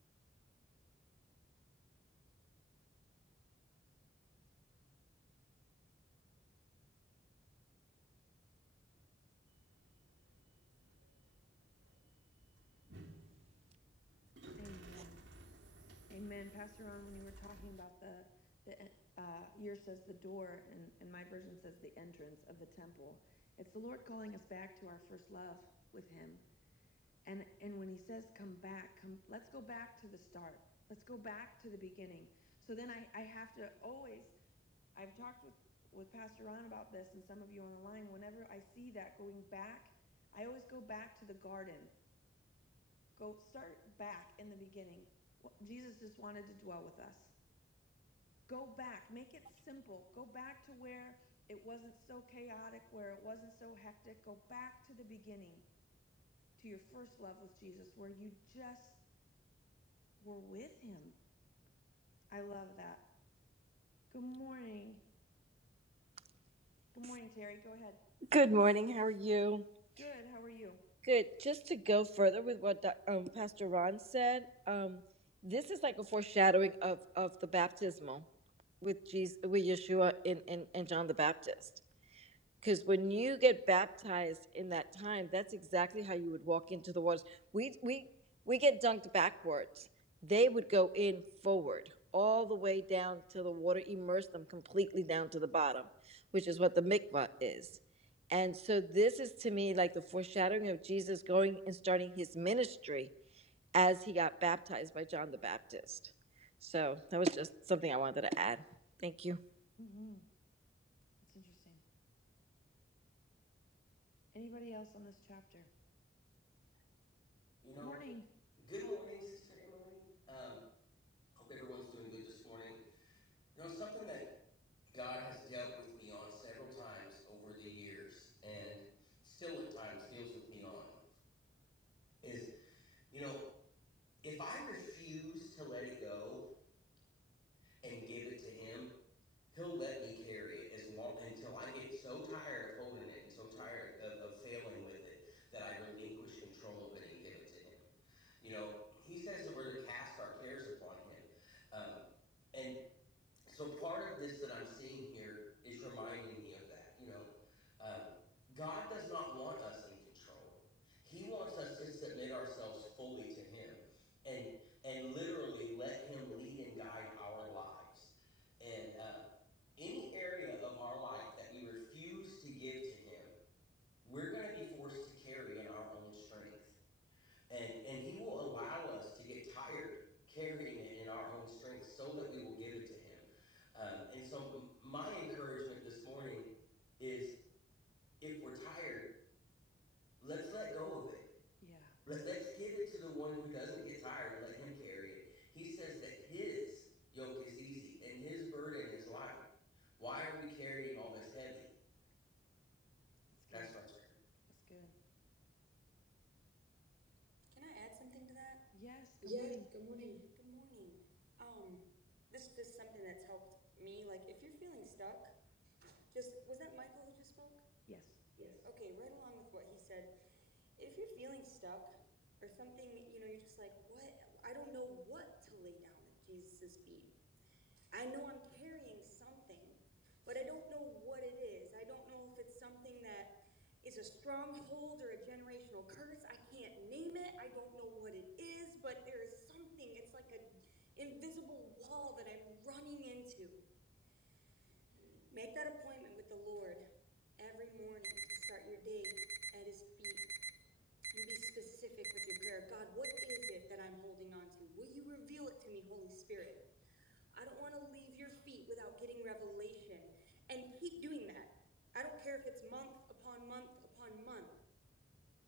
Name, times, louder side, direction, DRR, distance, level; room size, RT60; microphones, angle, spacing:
sound 1, 9.5-17.8, right 1 dB, 85° right, 3.0 m, -59 dB
voice 1, 14.5-15.2 16.1-26.4 26.7-27.0 27.2-30.6 30.9-34.5 34.9-35.5 35.9-39.8 40.3-41.9 43.2-45.1 45.4-47.3 48.5-55.6 56.6-59.0 60.2-61.1 62.3-63.0 64.1-65.0 66.9-68.0 70.0-70.8 109.8-110.2 111.3-111.8 114.3-115.7 117.8-118.3 191.6-192.0 203.5-203.7 204.5-204.9 208.7-209.6 217.9-218.2, left 2 dB, 45° left, 8 dB, 1.6 m, -52 dB
voice 2, 68.3-69.6 71.1-75.0 75.4-78.2 78.8-81.5 82.2-82.3 82.6-88.0 88.5-89.8 90.2-91.8 92.1-97.6 98.3-103.1 103.7-106.0 106.6-108.6 109.0-109.4, right 2 dB, 35° right, 15 dB, 0.9 m, -34 dB
voice 3, 117.6-118.0 118.7-120.0 120.3-120.6 121.4-123.2 123.6-124.2 124.9-131.0 132.2-133.4 134.2-136.4 137.6-138.9 139.5-147.7 148.0-152.0 152.5-152.8 153.5-155.4 155.6-158.1 158.5-160.5 160.8-169.2 169.8-173.3 174.0-176.7 177.2-179.9 180.3-186.4 187.0-187.3 188.2-189.0 190.2-191.2 192.1-196.8 197.1-199.4 199.8-201.7 203.5-203.8, left 1 dB, 25° left, -2 dB, 7.9 m, -48 dB
voice 4, 207.6-208.6 209.2-211.0 211.4-211.8 212.3-213.4 213.8-215.2 215.8-217.5 218.4-220.5 220.8-222.0 222.4-227.0 227.5-229.8 230.3-233.3 233.8-240.7 241.0-243.6 244.9-246.9 247.4-249.2 249.5-250.2 251.1-256.5 257.0-261.5 261.9-262.9 263.2-264.5, right 1 dB, 55° right, 9 dB, 4.7 m, -51 dB
sound 2, 248.0-248.5 249.0-249.5 250.0-250.5 251.0-251.5 252.0-252.5 253.0-253.5, right 4 dB, 15° right, 1.4 m, -44 dB
21.5 x 20.0 x 9.3 m, 0.67 s
head